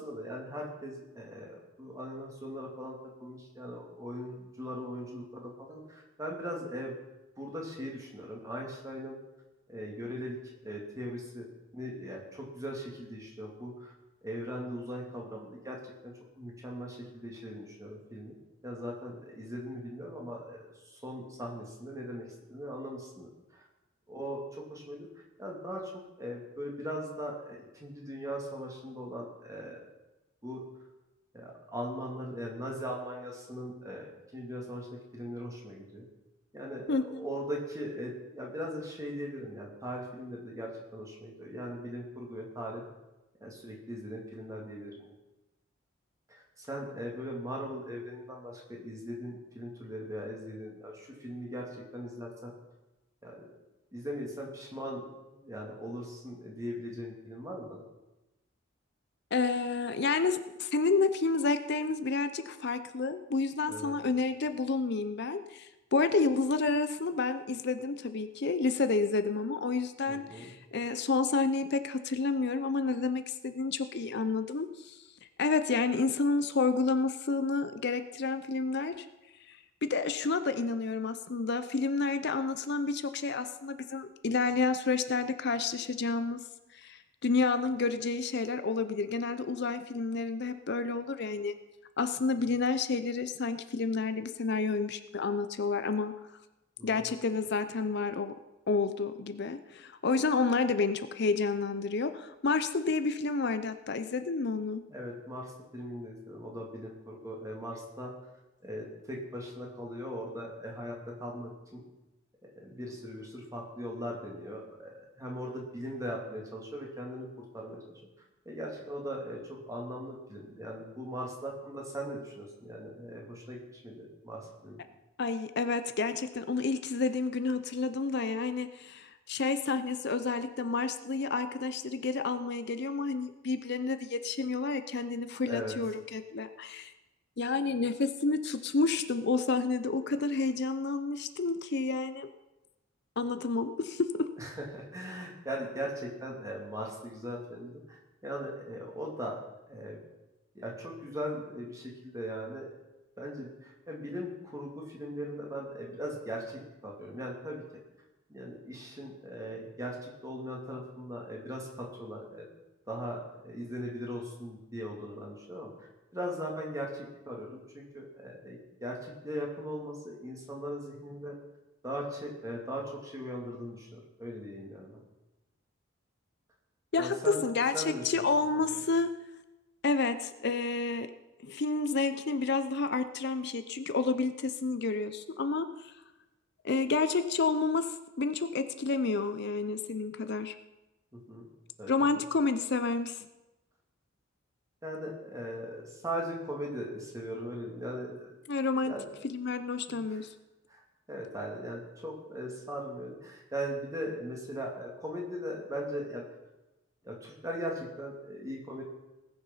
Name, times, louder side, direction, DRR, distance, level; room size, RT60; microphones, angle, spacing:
voice 1, 0.0-6.9 7.4-9.1 9.7-11.5 11.7-13.9 14.2-15.8 16.0-18.3 18.6-23.3 24.1-25.1 25.4-25.9 26.2-29.8 30.4-30.6 31.3-36.0 36.5-42.8 43.4-45.1 46.3-52.5 53.2-53.3 53.9-57.8 63.7-63.9 70.1-70.5 92.3-92.4 96.8-97.1 104.9-108.1 108.6-111.8 112.4-118.0 118.4-119.4 119.7-124.8 135.4-135.7 144.4-149.4 149.7-150.0 150.5-152.7 153.2-157.6 158.3-162.5 162.9-165.9 166.1-171.4 171.8-175.0 177.0-177.5 177.7-178.8 191.1-191.5 191.8-192.2 194.8-198.4 198.8-199.1 199.9-200.2 200.7-200.8 201.1-206.2 207.0-208.8, equal, 15° right, -1 dB, 2.8 m, -39 dB
voice 2, 36.9-37.3 59.3-75.0 75.4-79.1 79.5-79.6 79.8-86.4 86.8-91.5 92.0-96.1 96.8-98.3 98.7-104.8 125.2-136.9 137.4-142.3 143.2-144.3 176.9-179.1 179.8-181.1 181.4-185.9 186.6-190.5 191.9-193.3 198.5-198.9 199.2-200.3, left 4 dB, 60° left, 10 dB, 0.6 m, -30 dB
19.0 x 7.0 x 5.6 m, 1.0 s
head